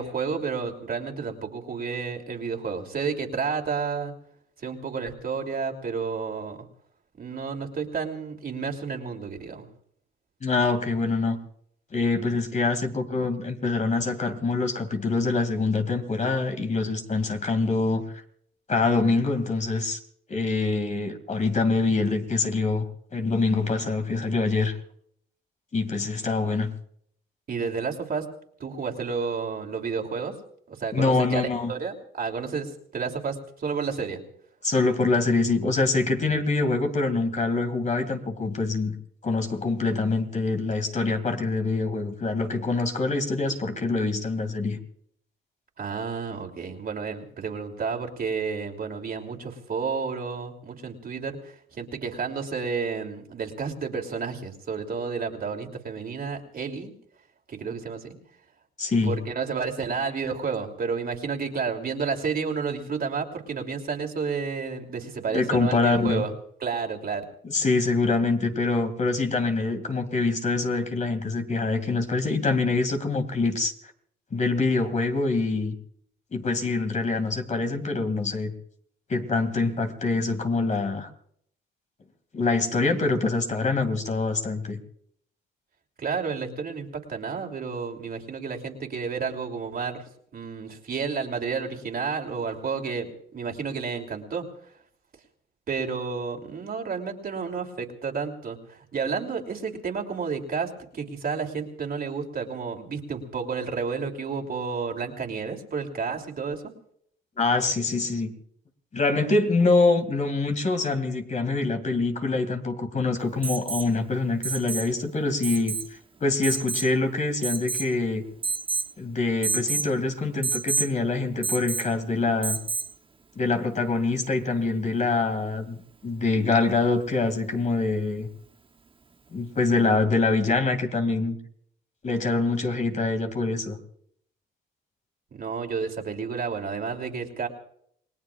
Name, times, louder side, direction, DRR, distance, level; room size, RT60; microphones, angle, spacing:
voice 1, 0.0-4.1 4.6-6.7 7.2-9.7 27.5-28.3 28.6-30.3 30.7-34.2 45.8-56.9 57.5-58.2 59.0-66.3 66.6-67.2 86.0-90.0 90.3-94.5 95.7-106.7 135.3-137.5, right 5 dB, 50° right, 2 dB, 2.9 m, -31 dB
voice 2, 10.4-11.4 11.9-18.0 18.7-20.0 20.3-22.9 23.1-24.8 25.7-26.7 30.9-31.7 34.6-39.0 39.2-44.8 58.8-59.2 65.3-66.3 67.4-73.7 74.3-75.7 76.3-78.5 79.1-81.1 82.3-84.8 107.4-108.3 108.9-115.8 116.2-118.2 119.0-122.6 123.4-128.3 129.3-131.4 132.0-133.8, left 3 dB, 35° left, 6 dB, 2.4 m, -25 dB
Alarm, 113.4-113.9 114.4-114.9 115.4-115.9 116.4-116.9 117.4-117.9 118.4-118.9 119.4-119.9 120.4-120.9 121.4-121.9 122.4-122.9 124.7-124.8, right 4 dB, 25° right, 1.0 m, -29 dB
28.5 x 19.5 x 2.4 m, 0.65 s
cardioid pair, 90°, 20 cm